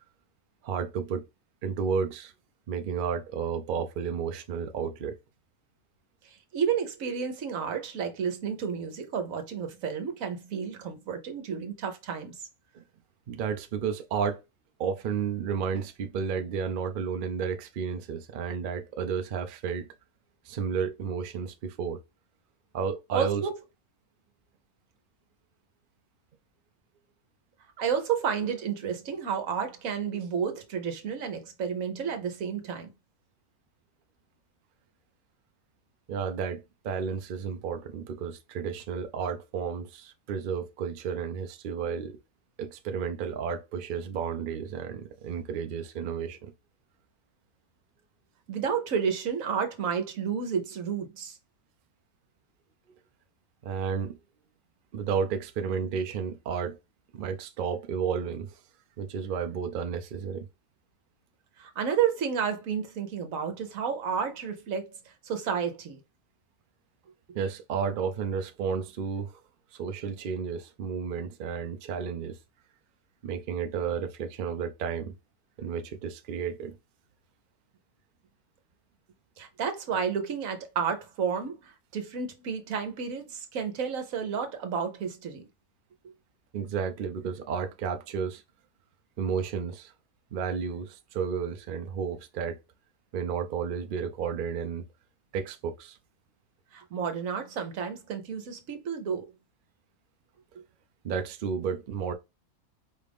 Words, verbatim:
hard to put into words, making art a powerful emotional outlet. Even experiencing art, like listening to music or watching a film, can feel comforting during tough times. That's because art often reminds people that they are not alone in their experiences and that others have felt similar emotions before. I, I also, Also, I also find it interesting how art can be both traditional and experimental at the same time. yeah, that balance is important because traditional art forms preserve culture and history while experimental art pushes boundaries and encourages innovation. Without tradition, art might lose its roots. And without experimentation, art might stop evolving, which is why both are necessary. Another thing I've been thinking about is how art reflects society. Yes, art often responds to social changes, movements, and challenges, making it a reflection of the time in which it is created. That's why looking at art form different pe- time periods can tell us a lot about history. Exactly, because art captures emotions, values, struggles, and hopes that may not always be recorded in textbooks. Modern art sometimes confuses people though. That's true, but more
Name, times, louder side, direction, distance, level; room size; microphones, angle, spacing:
voice 1, 0.6-1.3 1.6-2.3 2.7-5.2 12.7-12.8 13.3-14.4 14.8-19.9 20.4-22.0 22.7-23.4 36.1-42.2 42.6-46.5 53.6-54.2 54.9-56.8 57.1-58.6 59.0-60.5 67.3-69.4 69.7-72.4 73.2-75.1 75.6-76.8 86.5-88.4 89.2-89.9 90.3-92.6 93.1-94.8 95.3-96.0 101.0-102.1, right 6 dB, 90° right, 0.4 m, -32 dB
voice 2, 6.2-12.4 23.1-23.5 27.8-32.9 48.5-51.4 61.6-66.0 79.4-85.5 96.7-99.3, right 7 dB, 65° right, 1.2 m, -31 dB
4.8 x 2.5 x 3.4 m
omnidirectional pair, 1.6 m